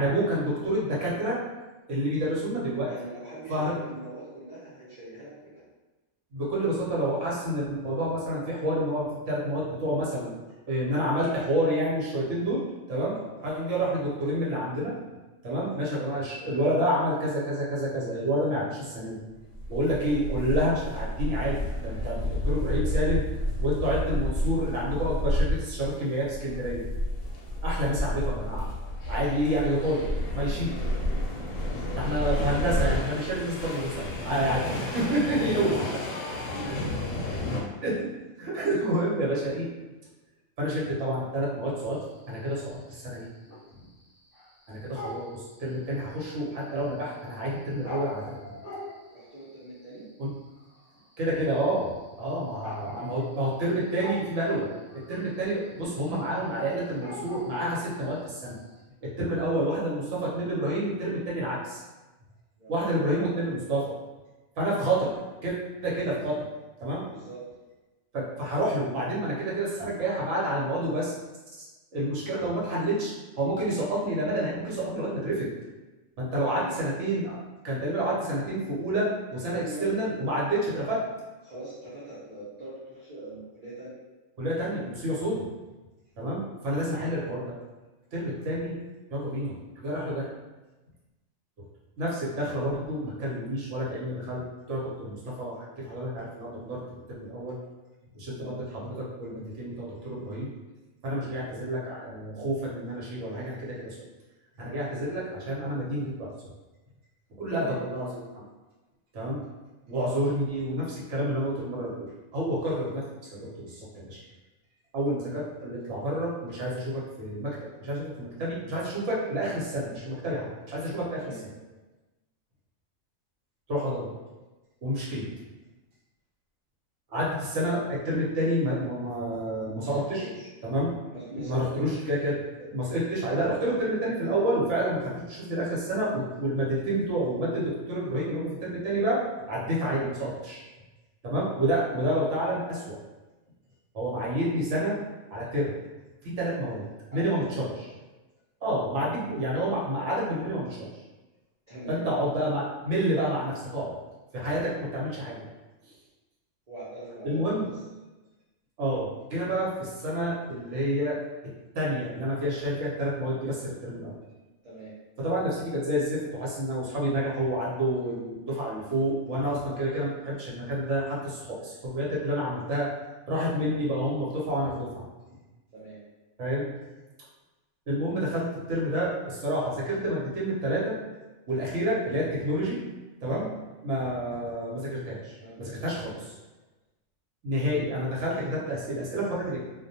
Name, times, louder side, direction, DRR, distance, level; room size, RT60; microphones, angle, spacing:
voice 1, 0.0-1.4 1.9-2.9 3.5-3.7 6.3-10.3 10.7-12.6 12.9-13.1 13.4-14.9 15.4-19.2 19.7-23.2 23.6-26.8 27.6-28.7 29.1-30.0 30.3-30.8 32.0-36.0 37.8-38.1 38.4-39.7 40.6-42.0 42.3-43.3 43.7-43.9 44.7-48.6 50.2-50.3 51.2-54.7 54.9-58.6 59.0-61.8 62.7-64.0 64.6-65.6 65.8-66.5 66.8-67.0 68.1-71.1 71.9-75.5 76.2-81.0 84.4-85.4 86.2-87.5 88.1-88.7 89.1-90.3 92.0-94.4 94.7-96.8 97.1-97.6 98.1-100.5 101.0-104.0 104.6-106.3 107.4-108.4 109.1-109.4 109.9-113.0 113.4-114.2 114.9-121.2 123.7-124.1 124.8-125.3 127.1-130.2 130.6-130.9 131.3-139.2 139.5-140.6 141.2-143.0 143.9-145.0 145.3-145.7 146.2-146.8 147.1-147.7 148.6-151.0 151.9-153.9 154.3-155.4 157.2-157.7 158.8-161.2 161.7-164.1 165.2-172.9 173.3-175.0 176.4-176.7 177.9-181.0 181.5-182.8 183.2-183.5 183.8-185.3 185.8-186.0 187.4-189.6, right 1 dB, 65° right, -5 dB, 1.0 m, -29 dB
voice 2, 2.8-5.6 13.1-13.3 29.2-29.5 31.6-32.0 35.6-35.8 36.3-37.7 49.1-50.0 62.6-63.4 67.1-67.4 72.2-72.5 76.4-76.8 78.0-78.1 79.3-79.9 81.4-83.9 87.0-87.1 98.4-98.6 107.5-107.7 121.1-121.4 129.8-130.5 131.0-132.0 139.8-140.0 146.6-146.8 147.1-147.8 151.7-152.0 156.7-157.7 164.6-164.9 175.7-176.0 183.3-183.5 185.3-186.1, right 2 dB, 40° right, -12 dB, 0.6 m, -42 dB
sound 1, 19.5-37.6, left 1 dB, 75° left, 0.9 m, -30 dB
sound 2, 41.9-58.8, equal, 10° left, 1.0 m, -45 dB
2.3 x 2.2 x 2.7 m, 1.1 s
omnidirectional pair, 1.4 m